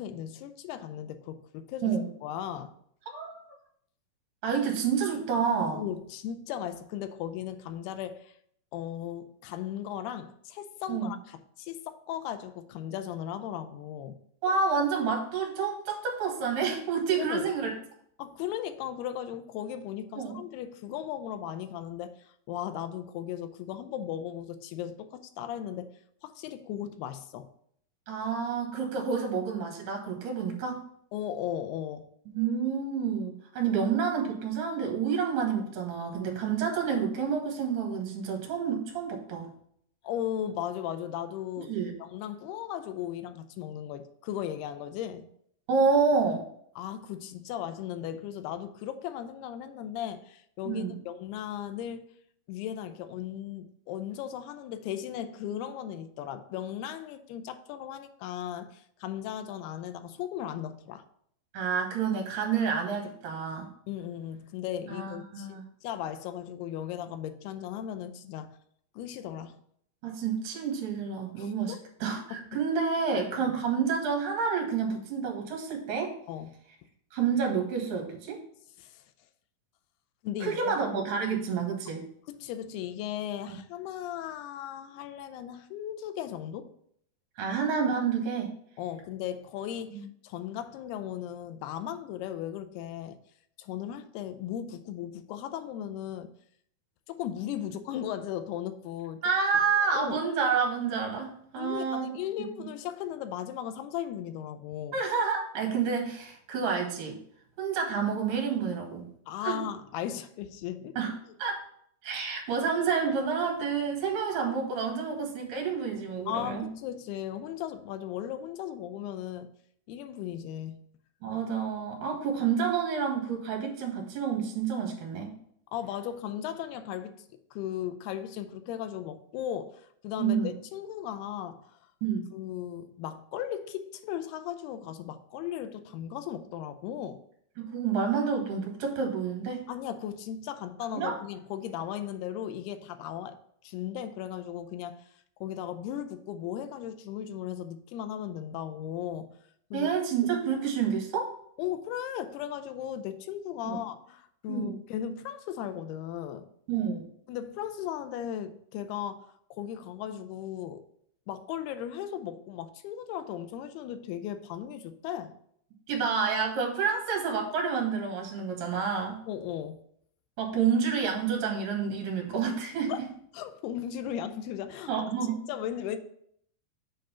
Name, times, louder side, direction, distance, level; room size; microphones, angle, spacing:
voice 1, 0.0-1.9 2.2-2.7 5.7-8.4 8.7-14.2 17.2-17.5 18.2-27.5 31.1-32.0 40.0-41.7 42.0-45.3 46.8-52.1 52.5-61.0 63.9-68.6 68.9-69.6 71.4-71.8 72.3-72.4 73.4-73.5 76.3-76.5 78.8-79.0 80.2-80.8 82.3-86.7 88.8-93.2 93.6-96.3 97.1-99.2 99.9-100.2 101.6-105.0 109.3-111.0 116.3-119.5 119.9-120.8 125.7-127.2 127.5-131.7 132.3-137.2 139.7-143.4 143.6-145.1 145.4-149.3 149.7-149.9 151.6-156.5 157.3-160.9 161.3-165.3 169.3-169.8 172.9-173.0 173.3-174.9 175.5-176.0, left 10 dB, 90° left, 2.6 m, -37 dB
voice 2, 4.4-5.8 10.9-11.1 14.4-17.7 20.1-20.4 28.1-30.8 32.3-39.5 41.6-41.9 45.7-46.4 50.7-51.0 61.5-63.7 64.9-65.6 70.0-76.2 77.1-78.4 80.4-82.1 87.4-88.5 89.9-90.0 99.2-102.1 104.9-107.2 107.6-109.1 109.4-109.6 111.0-111.1 111.4-111.6 112.0-116.7 121.2-125.4 130.2-130.6 132.0-132.3 137.6-139.7 140.9-141.1 149.7-151.4 153.6-153.8 154.5-154.8 156.7-157.0 165.9-169.2 170.4-172.9 174.9-175.4, right 6 dB, 65° right, 2.7 m, -29 dB
7.5 x 3.8 x 5.6 m
omnidirectional pair, 4.5 m